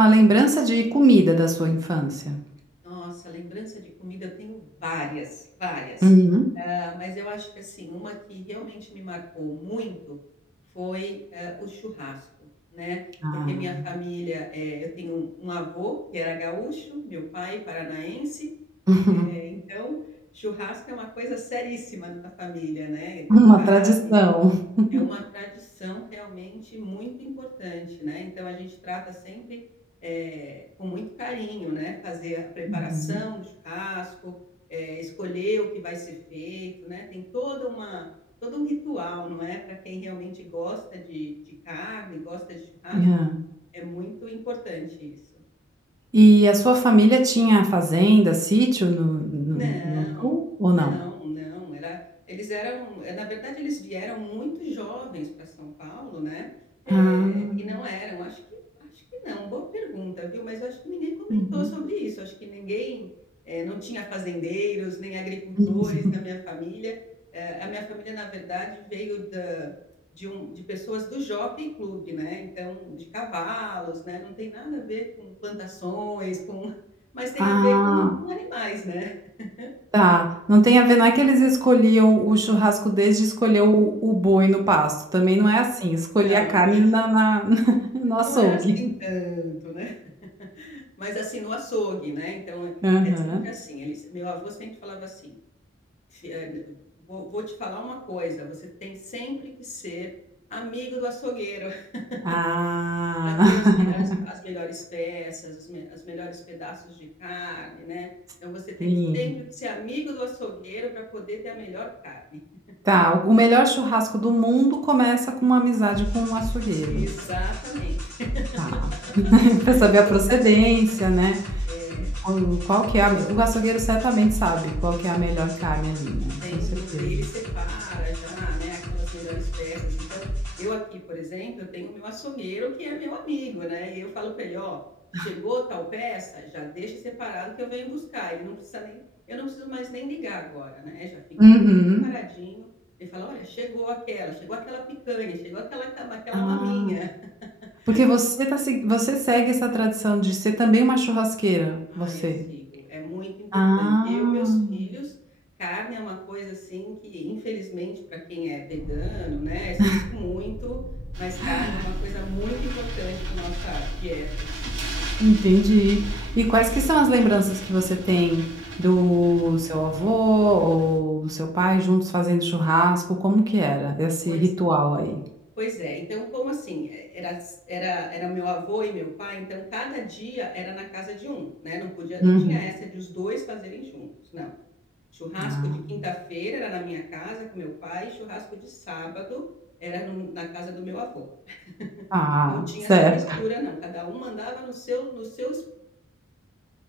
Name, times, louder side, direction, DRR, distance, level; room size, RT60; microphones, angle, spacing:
voice 1, 0.0-2.4 6.0-6.4 13.2-13.9 18.9-19.3 23.3-25.0 32.7-33.2 42.9-43.4 46.1-50.9 56.9-57.7 61.3-61.7 65.6-65.7 77.4-78.1 79.9-88.7 92.8-93.4 102.2-104.2 108.8-109.3 112.9-117.1 118.6-118.7 119.2-121.4 122.2-126.6 126.9-127.2 135.1-135.3 141.4-142.1 146.3-146.9 147.9-152.5 153.5-154.8 159.8-160.0 161.4-161.8 165.2-168.4 168.8-175.2 182.2-182.6 185.4-185.8 192.1-193.4, right 1 dB, 20° right, 3 dB, 0.4 m, -19 dB
voice 2, 2.8-6.1 6.6-10.2 10.7-12.3 12.7-13.0 13.5-18.5 19.1-20.0 20.3-24.1 24.9-29.6 30.0-34.3 34.7-38.1 38.4-39.6 39.8-43.0 43.7-45.2 49.5-50.3 50.7-52.0 52.3-56.5 56.9-63.1 63.4-66.9 67.3-69.7 70.1-76.7 77.1-79.7 85.4-85.5 86.2-86.9 88.2-90.0 90.5-92.7 93.0-95.4 96.1-96.8 97.1-100.1 100.5-102.4 103.2-108.1 108.4-112.4 116.9-118.8 119.1-119.3 119.7-120.4 121.7-122.1 126.4-130.2 130.6-134.8 135.1-139.0 139.3-141.2 142.0-142.7 143.0-147.1 147.8-148.0 151.9-155.1 155.6-160.8 161.2-164.3 164.6-165.0 169.2-169.5 174.3-174.4 175.6-184.1 184.3-184.5 185.2-189.4 189.8-191.9 192.5-195.7, left 1 dB, 35° left, -1 dB, 0.8 m, -33 dB
sound 1, 115.9-130.7, equal, 15° left, 1.4 m, -30 dB
sound 2, 158.7-167.0, equal, 90° left, 1.0 m, -32 dB
sound 3, 161.1-171.0, right 2 dB, 70° right, 0.6 m, -38 dB
3.1 x 2.3 x 3.2 m, 0.81 s
head